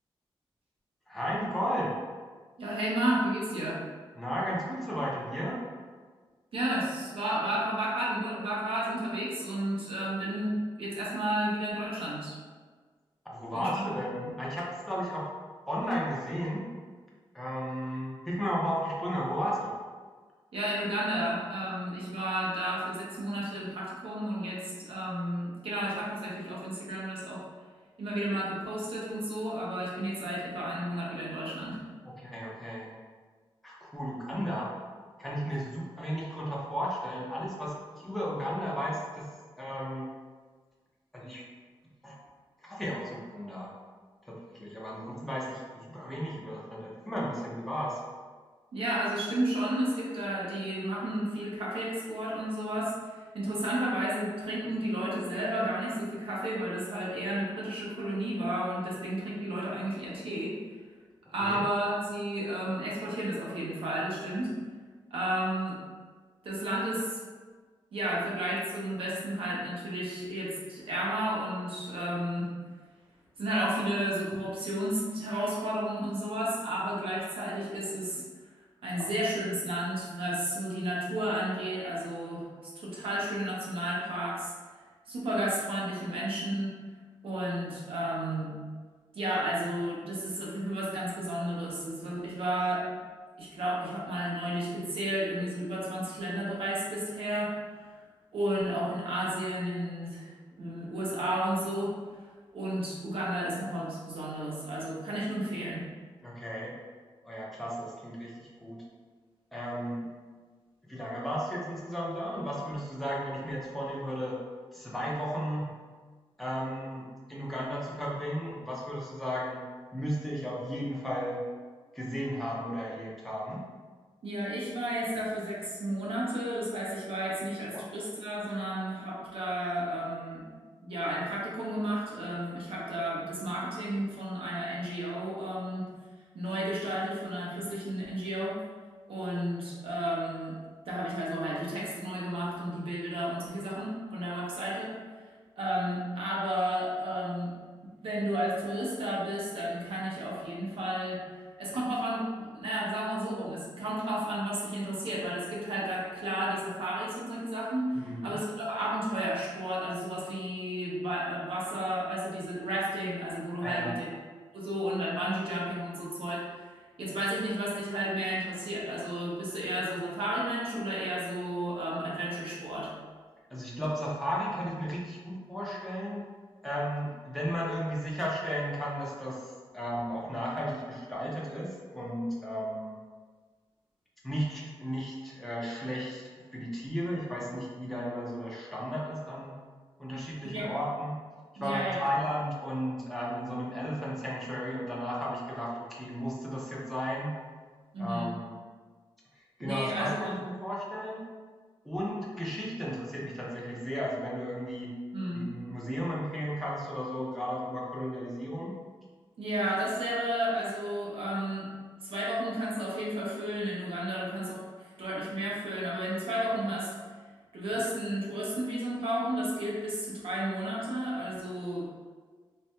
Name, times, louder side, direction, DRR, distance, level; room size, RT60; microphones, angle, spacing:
voice 1, 1.1-1.9 4.2-5.6 13.3-15.3 15.7-16.6 17.3-19.7 32.2-32.9 33.6-34.7 35.2-39.3 39.6-40.1 41.1-41.4 42.0-42.2 42.6-43.7 44.3-45.6 45.9-48.0 61.4-61.6 106.2-106.7 107.2-108.8 109.5-110.1 110.9-114.4 114.7-115.7 116.4-117.0 117.3-119.7 119.9-121.4 121.9-123.6 127.7-127.9 157.9-158.4 163.6-163.9 173.5-176.3 176.6-179.4 179.7-183.0 184.2-186.2 186.5-189.5 190.0-191.2 191.6-197.4 198.0-198.5 199.6-201.2 201.8-204.9 205.3-208.8, equal, ahead, -6 dB, 0.5 m, -34 dB
voice 2, 2.6-3.8 6.5-12.4 13.5-13.9 14.2-14.3 20.5-27.4 28.0-31.8 48.7-60.5 61.3-64.5 65.1-65.8 66.4-67.2 67.9-72.5 73.4-78.2 78.8-84.5 85.1-86.7 87.2-88.5 89.1-92.8 93.4-97.9 98.3-100.3 100.6-101.9 102.5-105.9 124.2-130.4 130.8-135.9 136.3-138.6 139.1-140.6 140.9-144.9 145.6-147.5 148.0-151.2 151.6-164.1 164.5-172.9 190.4-190.7 191.6-192.0 197.9-198.3 199.6-200.3 205.1-205.5 209.4-211.7 212.0-216.9 217.5-221.9, right 1 dB, 75° right, -5 dB, 0.8 m, -32 dB
3.3 x 2.1 x 2.8 m, 1.5 s
wide cardioid pair, 150°, 9 cm